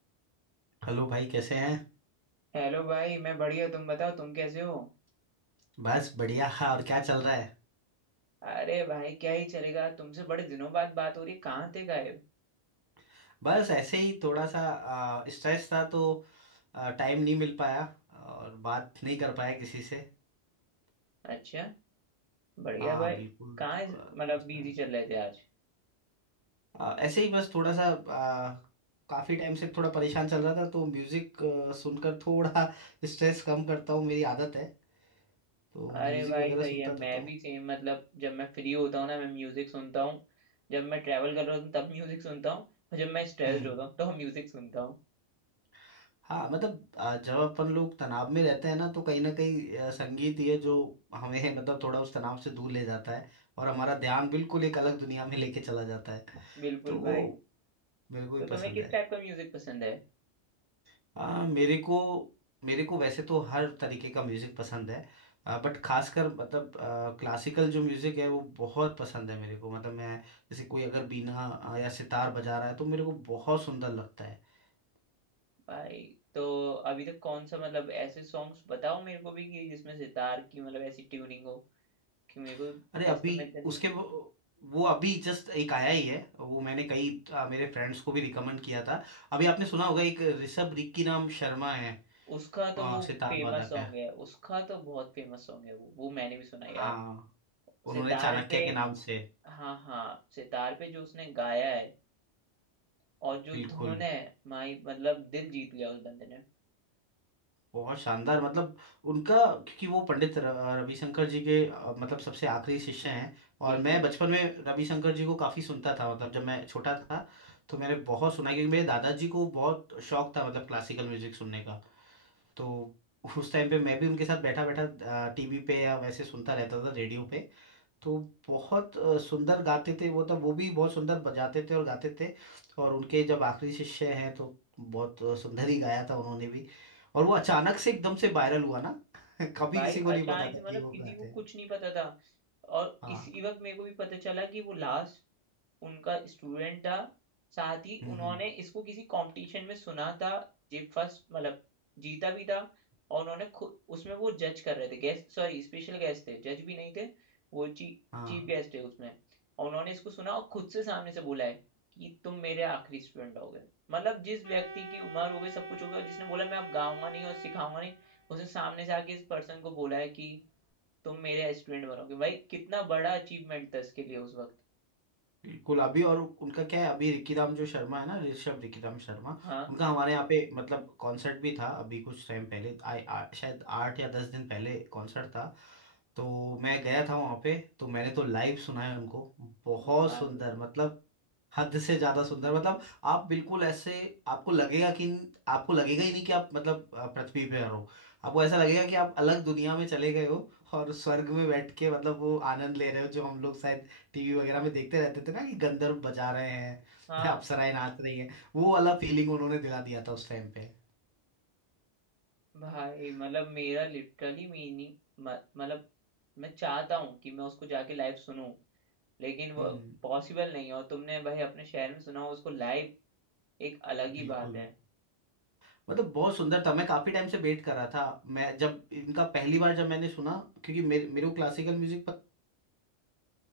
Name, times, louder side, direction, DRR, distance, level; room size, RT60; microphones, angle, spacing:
voice 1, 0.8-1.8 5.8-7.5 13.1-16.5 16.7-20.0 22.8-23.6 26.8-28.6 29.1-34.7 35.7-37.3 43.5-43.6 45.7-53.2 53.6-56.6 56.9-57.3 58.1-58.8 61.2-62.2 62.6-74.3 82.5-82.6 82.9-84.3 84.6-91.9 92.8-93.9 96.8-97.2 97.9-99.2 103.5-104.0 107.7-113.3 113.6-121.8 122.1-122.2 122.6-122.9 123.2-127.8 128.0-134.5 134.8-141.3 143.0-143.2 148.0-148.3 158.1-158.4 175.4-185.9 186.2-190.9 191.5-210.7 219.6-219.8 224.2-224.6 225.9-232.1, right 2 dB, 30° right, 2 dB, 0.4 m, -31 dB
voice 2, 2.5-4.9 8.4-12.2 21.2-21.7 22.6-23.2 23.6-25.4 35.9-40.2 40.7-42.6 42.9-44.9 56.6-57.3 58.4-60.0 75.7-81.6 82.4-82.8 83.1-83.8 92.3-96.9 97.9-98.7 99.4-101.9 103.2-106.4 113.6-114.1 139.7-142.1 142.7-145.2 145.8-147.1 147.6-150.4 150.7-151.5 152.0-152.7 153.1-157.1 157.5-157.9 158.3-159.1 159.6-161.6 162.0-163.6 163.9-170.4 171.0-174.5 179.4-179.7 189.8-190.4 207.1-207.4 212.5-214.9 215.2-215.8 216.4-218.5 219.2-219.8 220.0-222.9 223.6-224.7, right 4 dB, 90° right, 5 dB, 1.0 m, -36 dB
Organ, 164.4-168.4, right 2 dB, 35° left, 0.7 m, -43 dB
3.1 x 2.6 x 3.3 m, 0.27 s
omnidirectional pair, 1.1 m